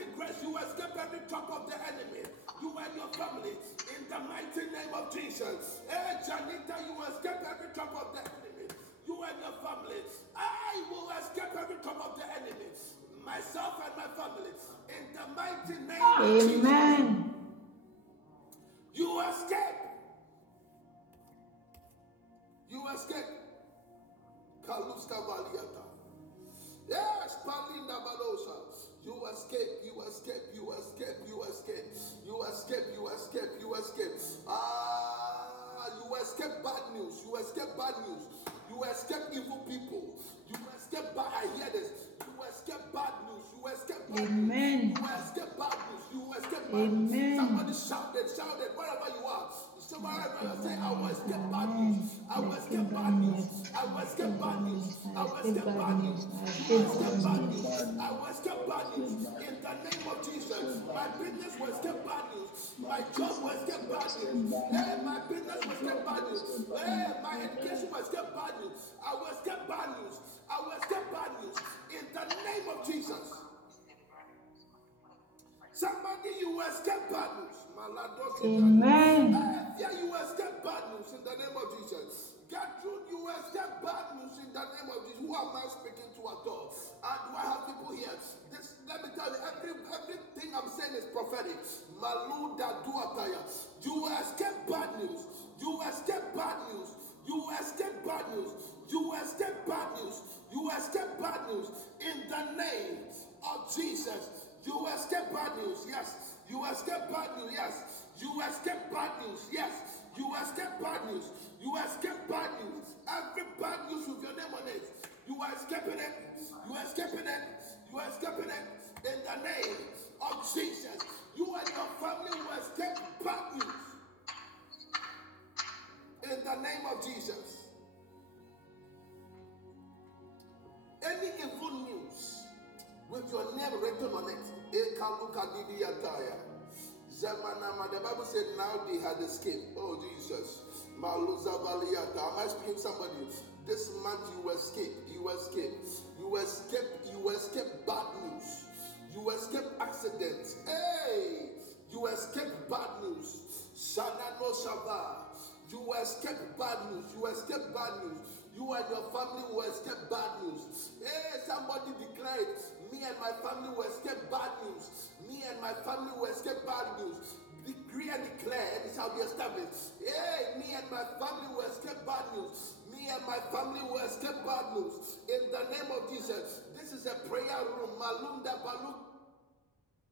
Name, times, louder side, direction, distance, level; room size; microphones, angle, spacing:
voice 1, 0.2-0.6 1.0-1.1 1.3-1.8 2.8-2.9 3.2-3.3 4.1-4.2 4.6-5.6 5.9-6.4 6.7-7.4 7.8-8.0 9.2-9.3 9.6-9.7 10.4-10.7 11.1-12.1 13.3-14.3 15.4-15.5 15.9-16.6 19.0-19.7 22.8-23.2 24.7-24.8 25.1-25.4 26.9-27.6 27.9-28.4 29.2-29.6 31.0-31.1 32.3-33.1 33.7-34.1 34.5-35.3 35.8-36.7 37.3-37.9 38.8-39.2 39.7-39.8 40.9-41.7 42.7-43.1 43.6-43.7 45.0-45.7 46.1-46.9 47.4-47.6 47.9-49.4 50.0-50.5 50.8-51.1 51.5-51.7 52.3-52.6 52.9-53.1 53.7-54.5 55.2-55.4 55.8-55.9 56.6-57.4 58.0-58.8 59.4-59.7 60.1-60.2 60.5-60.6 60.9-61.3 61.6-62.2 62.9-64.1 64.7-65.2 65.7-66.2 66.7-67.4 67.9-68.5 69.0-69.9 70.5-70.6 70.9-71.3 72.1-73.0 75.8-76.1 76.4-77.3 78.0-78.3 79.3-80.8 81.3-81.6 82.5-82.7 83.5-84.0 84.5-84.6 85.3-85.7 86.5-86.6 87.0-87.6 88.9-89.5 90.8-90.9 91.2-91.4 92.0-93.4 93.8-95.1 95.6-96.5 97.3-98.4 98.9-99.8 100.5-101.6 102.0-102.8 103.4-104.2 104.7-106.0 106.5-107.7 108.2-109.1 109.5-109.7 110.2-111.2 111.6-112.5 113.1-113.2 113.6-114.0 114.2-114.5 115.3-116.1 116.7-117.4 117.9-118.6 119.0-119.7 120.2-120.7 121.4-122.1 122.5-122.9 123.2-123.4 126.2-126.9 131.0-131.5 131.8-131.9 133.3-134.2 134.7-135.5 135.8-136.2 137.2-139.1 139.5-139.9 141.0-142.5 142.8-142.9 144.0-144.2 144.4-144.9 145.2-145.4 146.3-146.4 146.7-146.8 147.2-147.4 147.9-148.0 149.3-149.6 150.2-150.3 150.7-151.2 152.0-153.1 153.8-155.1 155.9-156.3 156.6-156.8 157.2-157.9 158.6-159.2 159.5-159.7 160.1-160.5 161.0-161.8 162.2-162.4 163.0-164.5 165.4-166.8 167.9-168.2 168.5-169.5 170.1-170.4 170.7-171.3 171.6-171.7 172.1-172.2 173.0-174.6 175.3-176.0 176.3-176.4 177.3-178.8, right 2 dB, 5° right, 2.5 m, -37 dB
voice 2, 12.9-13.4 14.7-15.1 17.9-18.5 44.9-45.0 45.7-45.8 46.4-46.5 50.0-50.4 50.8-51.6 52.3-54.5 55.0-55.2 55.6-56.2 56.4-57.2 57.4-57.9 58.2-60.0 60.7-61.2 61.7-61.9 63.2-63.6 63.9-64.1 64.8-64.9 65.2-65.3 65.6-65.7 67.5-67.6 68.2-68.3 70.8-70.9 71.5-72.4 72.7-73.7 74.1-74.3 75.0-75.1 89.5-89.6 96.8-97.3 98.7-98.9 99.6-99.7 100.4-100.5 101.3-101.4 106.6-106.7 110.9-111.0 116.2-116.7 119.6-119.7 121.0-121.1 121.6-121.8 122.3-122.4 122.8-123.0 124.3-124.4 124.9-125.0 125.6-126.0 166.8-166.9 168.7-168.8 169.1-169.3 170.2-170.3 170.7-170.8 174.4-174.5 176.2-176.3, left 2 dB, 60° left, 3.6 m, -47 dB
voice 3, 16.0-17.2 44.1-44.9 46.7-47.7 50.0-52.0 52.3-57.8 78.4-79.4, right 1 dB, 25° right, 1.0 m, -28 dB
voice 4, 56.8-58.7 59.0-59.9 60.4-61.7 62.7-65.2 65.4-67.9, left 2 dB, 35° left, 1.3 m, -39 dB
16.5 x 15.5 x 2.3 m
wide cardioid pair, 105°, 38 cm